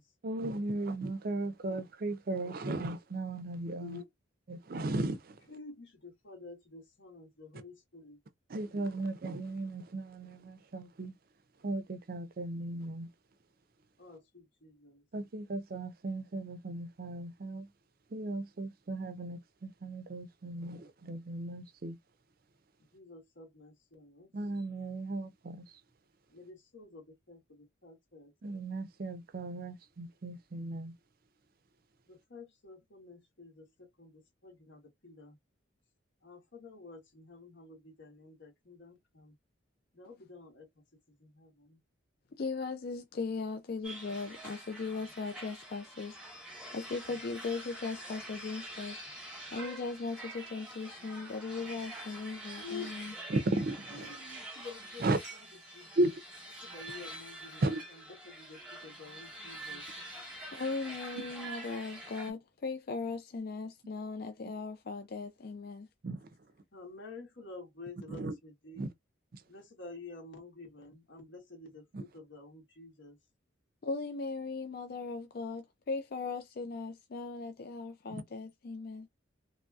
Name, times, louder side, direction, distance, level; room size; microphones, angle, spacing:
voice 1, 0.2-4.0 4.5-5.4 8.5-11.2 11.6-13.1 15.1-17.7 18.1-22.0 24.3-25.7 28.4-30.9 49.5-49.7 53.3-54.1 55.0-55.2 56.0-56.1 57.6-57.8 66.0-66.3 68.1-68.3 68.8-68.9 69.3-69.4 71.9-72.0 78.1-78.2, right 2 dB, 45° right, 0.4 m, -36 dB
voice 2, 3.8-4.1 5.5-8.2 14.0-15.0 22.9-24.3 26.3-28.3 32.1-35.4 36.2-39.3 39.9-40.7 41.2-41.8 52.5-52.9 53.9-55.4 55.7-56.2 56.6-59.8 66.7-68.9 69.5-73.2, left 3 dB, 65° left, 1.3 m, -50 dB
voice 3, 42.4-46.2 46.7-49.0 49.5-53.1 60.5-65.9 73.8-79.1, left 4 dB, 50° left, 0.4 m, -38 dB
sound 1, 43.8-62.3, right 1 dB, 5° right, 1.0 m, -46 dB
3.0 x 2.6 x 2.3 m
head